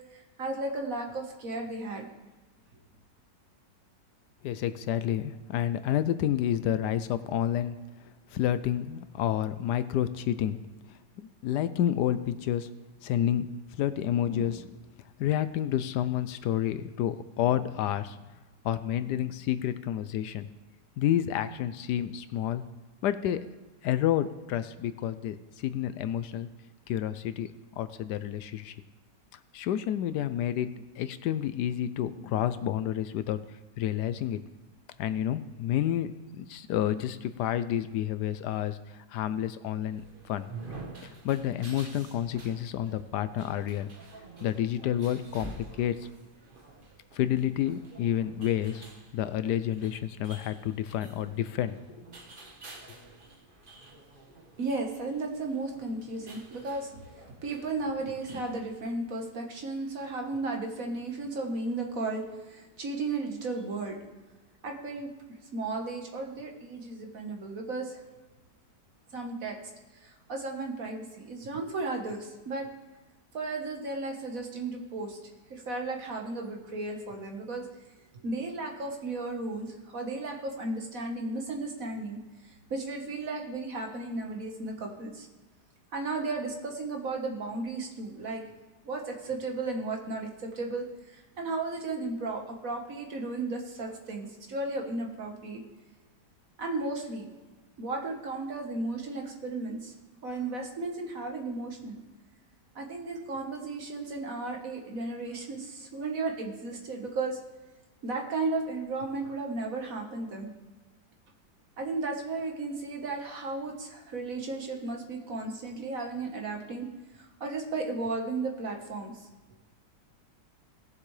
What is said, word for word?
as like a lack of care they had. Yes, exactly. And another thing is the rise of online flirting or micro cheating. Liking old pictures, sending flirt emojis, reacting to someone's story to odd hours, or maintaining secret conversation. These actions seem small, but they erode trust because they signal emotional curiosity outside the relationship. Social media made it extremely easy to cross boundaries without realizing it. And you know, many uh, justifies these behaviors as harmless online fun. But the emotional consequences on the partner are real. The digital world complicates fidelity even ways the earlier generations never had to define or defend. Yes, I think that's the most confusing because people nowadays have the different perceptions or having the definitions of being the called cheating in a digital world at very small age or their age is dependable because some text or someone privacy is wrong for others, but for others they're like suggesting to post. It felt like having a betrayal for them because their lack of clear rules or their lack of understanding, misunderstanding, which will feel like very happening nowadays in the couples. And now they are discussing about the boundaries too, like what's acceptable and what's not acceptable, and how is it even impro- appropriate to doing just such things. It's really inappropriate. And mostly, what would count as emotional experiments or investments in having emotion? I think these conversations in our a- generations wouldn't even existed because that kind of environment would have never happened then. I think that's why we can say that how its relationship must be constantly having and adapting or just by evolving the platforms.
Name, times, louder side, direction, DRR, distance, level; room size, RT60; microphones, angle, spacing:
voice 1, 0.1-2.1 54.6-64.0 64.6-65.1 65.5-68.0 69.1-69.6 69.9-72.7 73.3-75.2 75.5-77.7 78.2-85.3 85.9-88.5 88.8-95.6 96.6-97.3 97.8-99.9 100.2-102.0 102.7-107.4 108.0-110.5 111.8-116.9 117.1-119.3, right 3 dB, 55° right, 2 dB, 1.7 m, -34 dB
voice 2, 4.4-7.8 8.3-10.6 11.2-12.7 13.0-13.5 13.8-14.8 15.2-18.2 18.6-20.5 21.0-22.6 23.0-23.5 23.8-26.5 26.9-27.5 27.8-28.7 29.5-30.7 31.0-34.4 35.0-40.5 41.0-43.9 44.4-46.1 47.1-48.8 49.1-51.8, left 11 dB, 75° left, 13 dB, 1.1 m, -29 dB
sound 1, 39.9-58.9, right 3 dB, 35° right, 1.3 m, -49 dB
18.5 x 7.3 x 3.3 m, 1.2 s
omnidirectional pair, 1.9 m